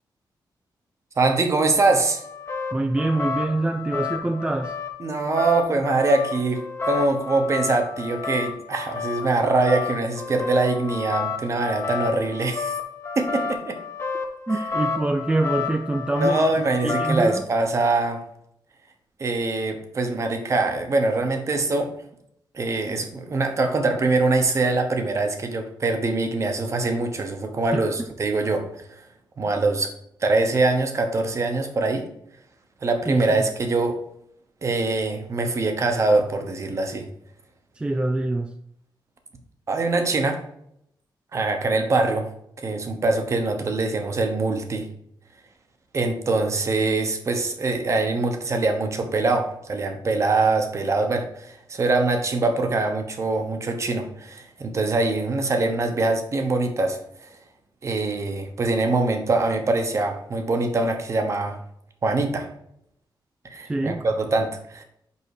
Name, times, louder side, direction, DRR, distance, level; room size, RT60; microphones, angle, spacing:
voice 1, 1.2-2.2 5.0-12.8 13.2-13.8 16.2-18.2 19.2-21.9 22.5-28.7 29.4-29.9 30.2-32.1 32.8-33.9 34.6-37.1 39.7-40.4 41.3-42.3 42.6-44.9 45.9-57.3 57.8-61.6 62.0-62.5 63.5-64.8, right 3 dB, 40° right, 5 dB, 1.0 m, -23 dB
sound 1, 2.0-17.4, left 5 dB, 30° left, 1.0 m, -31 dB
voice 2, 2.7-4.7 14.5-16.5 16.8-17.4 27.7-27.9 33.1-33.5 37.8-38.5 63.7-64.0, right 2 dB, 15° right, 5 dB, 0.3 m, -25 dB
5.6 x 5.3 x 4.7 m, 0.73 s
wide cardioid pair, 180°, 8 cm